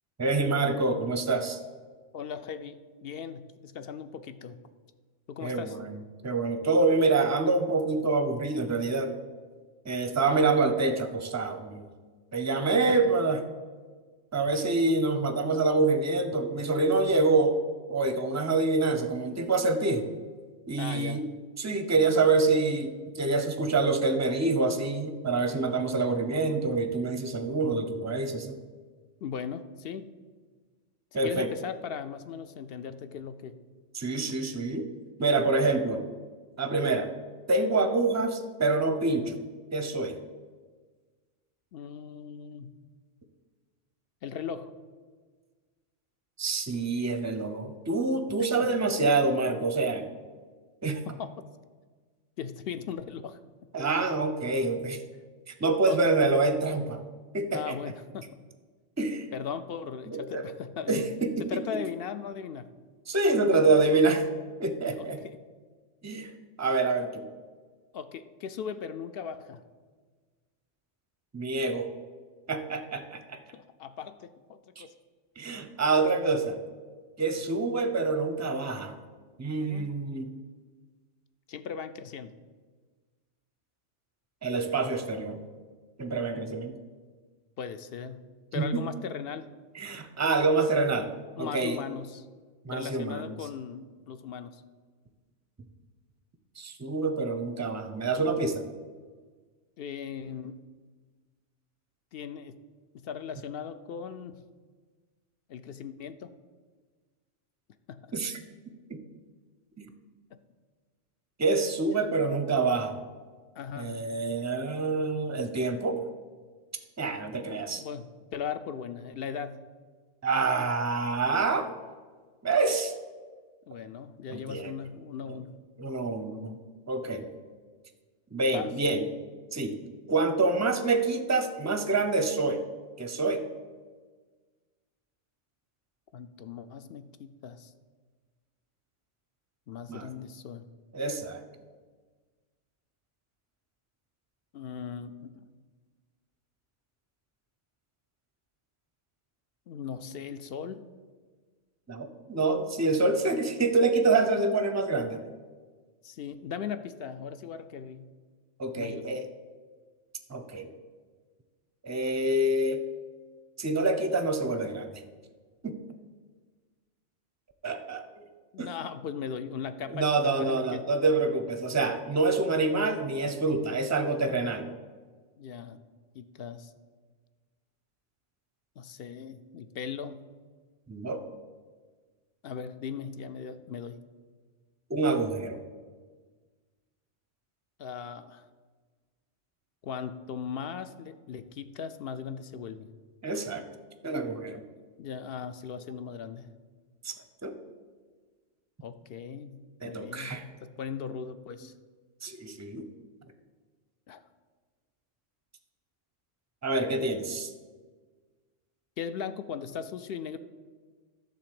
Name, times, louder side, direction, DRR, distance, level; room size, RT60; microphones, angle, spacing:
voice 1, 0.2-1.6 5.4-6.0 6.2-9.1 9.8-11.9 12.3-13.4 14.3-17.6 17.9-20.0 20.7-21.2 21.6-28.5 31.1-31.5 33.9-34.9 35.2-36.0 36.6-37.1 37.5-39.4 39.7-40.2 46.4-50.1 50.8-51.0 53.7-55.0 55.5-57.0 57.3-57.6 59.0-59.3 60.1-60.4 60.9-61.6 63.1-64.3 64.6-65.2 66.0-66.3 66.6-67.2 71.3-71.9 72.5-73.4 74.8-74.9 75.4-76.6 77.2-78.9 79.4-80.3 84.4-85.4 86.0-86.7 88.5-88.8 89.8-91.1 91.4-91.8 92.6-93.4 96.6-98.6 108.1-108.4 109.8-109.9 111.4-112.9 113.7-116.0 117.0-117.8 120.2-121.7 122.4-122.9 124.3-124.7 125.3-125.4 125.8-126.6 126.9-127.3 128.3-129.0 129.5-129.8 130.1-132.6 133.0-133.4 139.9-140.1 140.9-141.4 151.9-155.2 158.6-159.3 160.3-160.7 161.8-162.8 163.6-165.0 165.6-165.8 167.6-168.2 168.6-168.7 169.9-174.7 180.9-181.2 184.9-185.6 193.2-193.6 194.0-194.6 197.0-197.1 197.4-197.5 199.8-200.4 202.2-202.9 206.6-207.5, right 3 dB, 20° right, 8 dB, 0.5 m, -26 dB
voice 2, 2.1-4.6 5.3-5.8 10.3-10.5 12.9-13.0 20.8-21.2 29.2-30.1 31.1-33.6 41.7-42.7 44.2-44.7 48.6-48.7 50.8-51.4 52.4-53.4 55.9-56.0 57.5-58.3 59.3-61.1 61.4-62.7 64.9-65.4 67.9-69.6 73.5-74.9 77.3-77.4 79.6-79.9 81.5-82.3 87.6-88.2 88.5-89.5 91.4-92.3 92.7-94.6 99.8-100.6 102.1-102.6 102.9-104.4 105.5-106.3 107.9-108.1 113.6-114.0 117.4-119.6 123.7-125.5 128.5-128.8 136.1-137.7 139.7-140.7 144.5-145.3 149.7-150.8 156.0-158.1 158.7-159.1 168.5-170.9 175.4-175.8 176.1-176.7 178.8-180.2 182.4-184.0 187.8-188.5 189.8-192.9 195.0-196.5 198.8-201.7 204.1-204.2 209.0-210.4, left 7 dB, 65° left, 11 dB, 0.7 m, -38 dB
11.5 x 3.9 x 7.6 m, 1.4 s
omnidirectional pair, 1.2 m